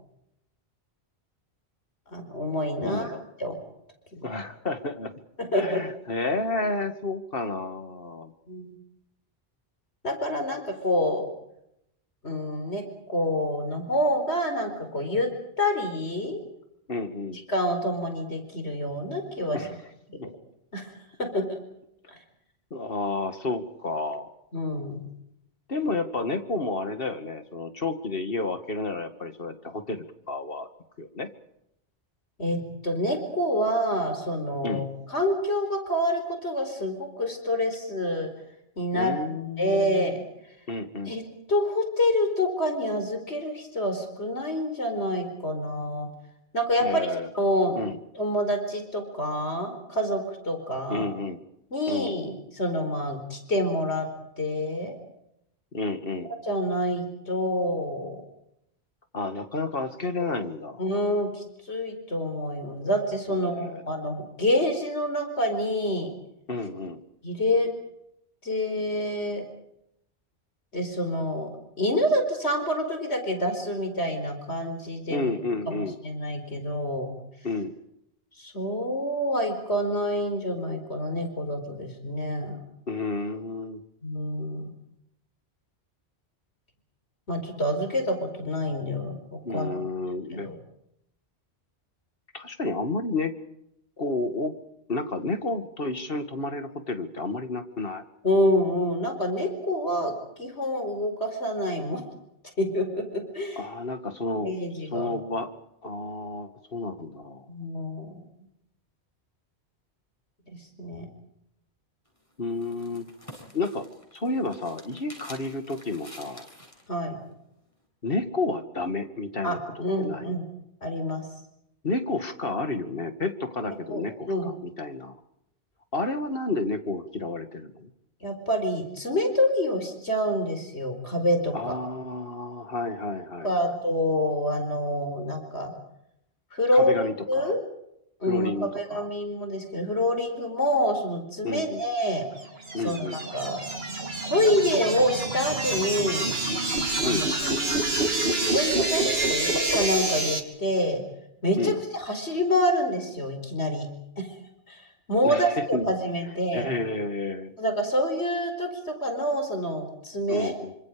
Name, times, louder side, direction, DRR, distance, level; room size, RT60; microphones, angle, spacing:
voice 1, 2.1-3.1 3.4-3.6 4.1-4.3 5.5-5.8 8.5-8.8 10.0-11.3 12.2-15.3 15.6-16.4 17.3-19.6 20.2-20.3 20.7-20.9 21.2-21.6 22.1-22.2 24.5-25.0 32.4-38.3 38.8-39.2 39.6-40.2 41.1-41.2 41.5-46.1 46.5-47.1 47.3-47.8 48.1-51.1 51.7-54.1 54.4-55.0 56.5-58.2 60.8-66.1 67.2-67.7 68.4-69.5 70.7-71.5 71.8-75.3 75.7-77.1 78.4-82.6 84.0-84.7 87.3-89.7 90.4-90.6 98.2-100.1 100.4-102.0 102.6-103.6 104.4-105.1 107.5-108.1 110.5-111.1 116.9-117.2 119.4-120.4 120.8-121.2 123.9-124.0 124.3-124.5 128.2-131.7 133.4-135.7 136.5-137.0 137.3-137.6 138.2-142.3 142.8-143.6 144.3-146.3 147.0-147.2 148.5-151.0 151.4-151.7 152.0-153.9 154.2-154.4 154.7-154.8 155.1-156.8 157.6-160.5, left 1 dB, 90° left, 6 dB, 4.9 m, -27 dB
voice 2, 2.8-3.2 4.2-5.1 5.5-8.3 16.9-17.4 19.5-19.7 20.1-20.3 22.7-24.3 25.7-30.7 31.0-31.3 34.6-34.9 38.9-40.1 40.7-41.2 46.8-47.3 47.7-48.0 50.9-51.4 51.9-52.1 55.7-56.3 59.1-60.8 63.3-63.8 66.5-67.0 75.1-76.0 77.4-77.7 82.9-83.8 89.4-90.5 92.3-93.3 94.0-94.6 94.9-98.0 103.6-104.6 104.9-105.5 105.8-107.5 112.4-113.1 113.5-116.5 118.0-119.6 120.0-120.4 121.8-125.2 125.9-127.9 131.5-133.7 136.7-137.6 138.2-139.1 141.4-141.8 142.7-143.2 147.0-147.3 151.6-151.8 155.2-155.9 156.5-157.5 160.3-160.7, left 3 dB, 60° left, 8 dB, 2.4 m, -31 dB
sound 1, 112.1-116.9, equal, 30° left, 7.9 m, -48 dB
sound 2, 142.4-150.4, right 2 dB, 70° right, 3.1 m, -27 dB
29.0 x 26.0 x 5.2 m, 0.80 s
omnidirectional pair, 1.1 m